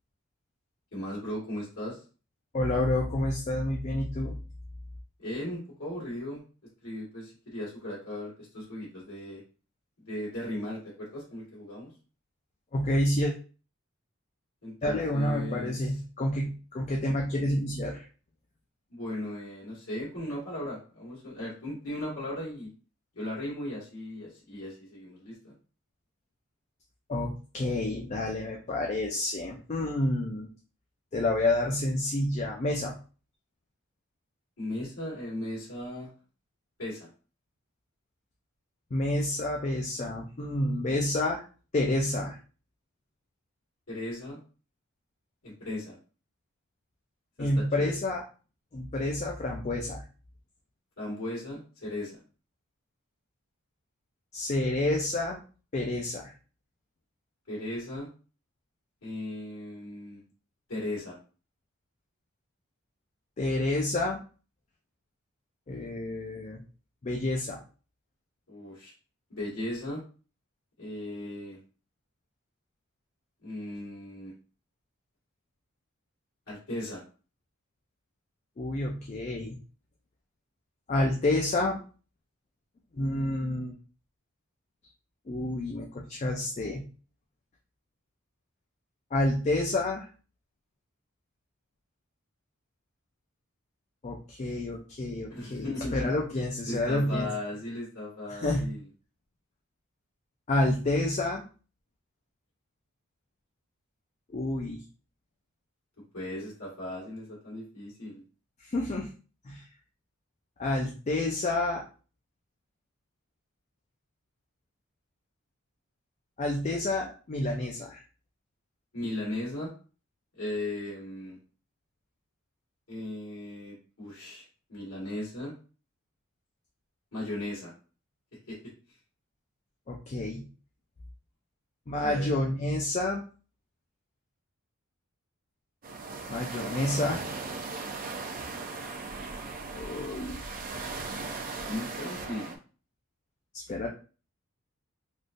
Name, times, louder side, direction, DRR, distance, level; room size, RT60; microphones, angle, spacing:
voice 1, 0.9-2.0 5.2-6.4 6.8-9.4 10.0-11.9 14.6-15.9 18.9-22.7 23.1-25.5 34.6-36.1 36.8-37.1 43.9-44.4 45.4-45.9 47.4-47.9 51.0-52.2 57.5-58.1 59.0-60.2 60.7-61.2 68.5-68.9 69.3-70.0 70.8-71.6 73.4-74.3 76.5-77.0 95.3-96.1 96.7-98.9 106.1-108.2 118.9-119.7 120.4-121.4 122.9-124.4 124.7-125.5 127.1-127.7 128.5-128.6 132.0-132.3 141.6-142.6, left 1 dB, 75° left, -7 dB, 1.7 m, -37 dB
voice 2, 2.5-4.3 12.7-13.3 14.8-18.0 27.1-30.5 31.1-33.0 38.9-41.4 41.7-42.4 47.4-48.2 48.7-50.0 54.3-55.4 55.7-56.3 63.4-64.2 65.7-66.6 67.0-67.6 78.6-79.6 80.9-81.8 82.9-83.8 85.3-86.8 89.1-90.1 94.0-97.3 98.3-98.7 100.5-101.4 104.3-104.8 108.6-109.1 109.5-109.6 110.6-111.8 116.4-118.0 129.9-130.5 131.9-133.2 136.3-137.2 139.7-140.4 143.5-143.9, left 1 dB, 30° left, 0 dB, 0.4 m, -29 dB
sound 1, 135.8-142.6, right 3 dB, 40° right, 0.5 m, -38 dB
3.6 x 2.5 x 2.5 m, 0.37 s
head